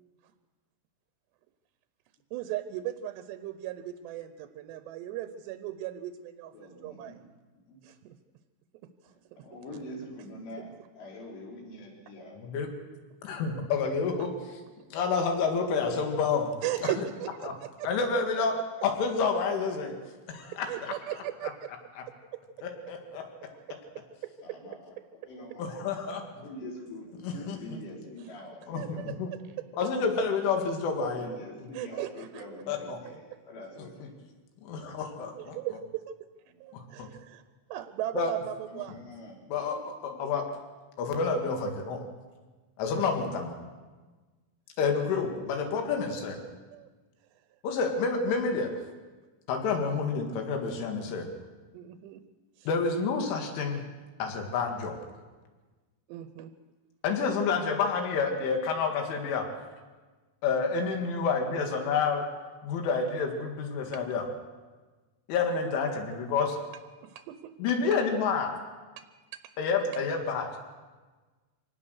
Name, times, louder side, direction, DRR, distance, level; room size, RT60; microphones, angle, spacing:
voice 1, 2.3-7.2 7.8-8.2 9.0-9.5 14.2-14.3 16.6-17.9 20.7-21.7 22.1-22.4 24.2-24.3 28.8-29.1 29.6-29.7 31.7-32.4 35.0-36.1 36.6-37.4 37.7-39.0 42.9-43.1 46.7-46.9 51.7-52.2 52.6-52.7 56.1-56.5 65.5-65.7 67.0-67.5 69.0-69.1 69.3-69.4, right 12 dB, 80° right, 9 dB, 2.7 m, -37 dB
voice 2, 6.5-7.2 7.7-7.8 9.1-12.4 24.4-25.7 26.4-29.2 29.5-29.6 31.0-34.1 34.7-34.8 36.5-36.6 38.7-39.4, left 1 dB, 65° left, -1 dB, 5.8 m, -45 dB
voice 3, 13.2-14.3 14.9-16.5 16.8-16.9 17.4-17.5 17.8-18.6 18.8-19.9 20.3-20.9 22.6-23.3 25.6-26.2 27.2-27.6 28.7-29.3 29.8-31.3 32.7-33.0 34.6-35.6 36.7-37.1 38.2-38.3 39.5-40.5 41.0-42.0 42.8-43.5 44.8-46.4 47.6-48.7 49.5-51.3 52.7-53.8 54.2-55.0 57.0-59.5 60.4-62.3 62.6-64.3 65.3-66.6 67.6-68.6 69.6-70.5, left 5 dB, 85° left, 4 dB, 4.6 m, -29 dB
25.5 x 18.5 x 6.5 m, 1.3 s
omnidirectional pair, 5.5 m